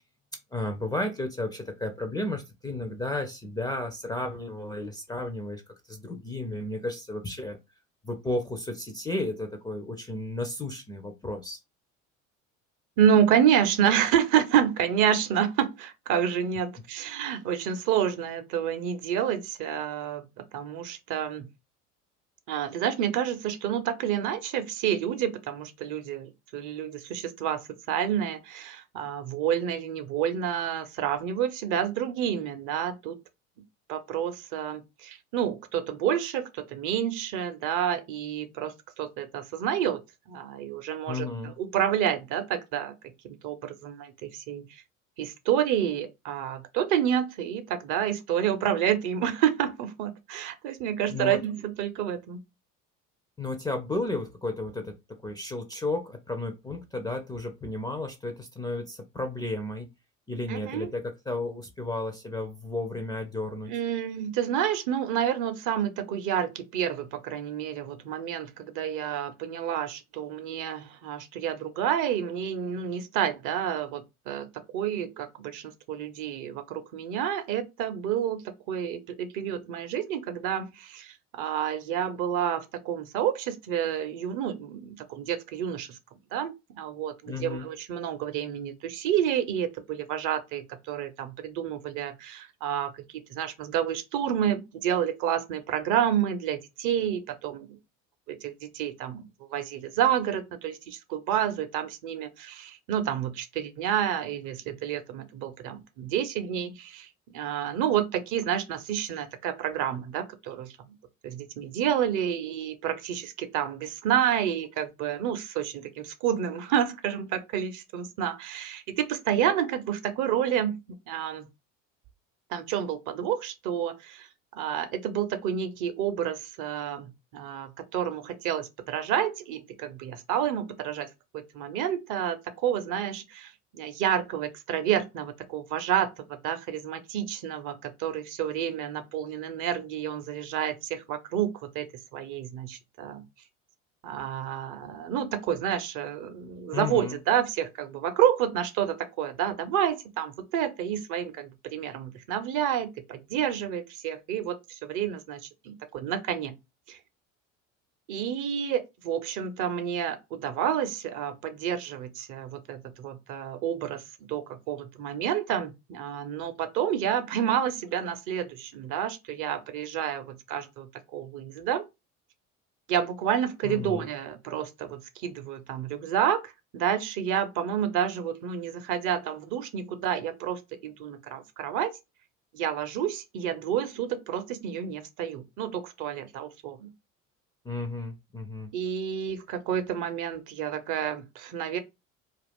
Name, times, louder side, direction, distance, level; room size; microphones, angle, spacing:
voice 1, 0.5-5.6 5.9-7.6 8.0-11.6 41.1-41.5 51.1-51.4 53.4-54.9 55.2-59.9 60.3-63.7 87.3-87.7 146.7-147.1 173.6-174.1 187.6-188.7, left 2 dB, 10° left, 0.4 m, -33 dB
voice 2, 13.0-20.3 20.5-21.5 22.5-33.2 33.9-40.0 40.3-42.9 43.2-44.8 45.2-52.4 60.5-60.9 63.7-86.0 86.3-97.8 98.3-107.1 107.3-110.7 111.2-120.8 121.1-121.5 122.5-124.3 124.5-127.1 127.3-131.1 131.3-141.9 142.1-143.2 144.0-156.5 156.9-157.0 158.1-164.0 164.3-170.9 171.1-171.8 172.9-181.9 182.5-186.9 188.7-191.8, right 9 dB, 50° right, 0.6 m, -29 dB
2.5 x 2.3 x 3.4 m
hypercardioid pair, 65°, 40 cm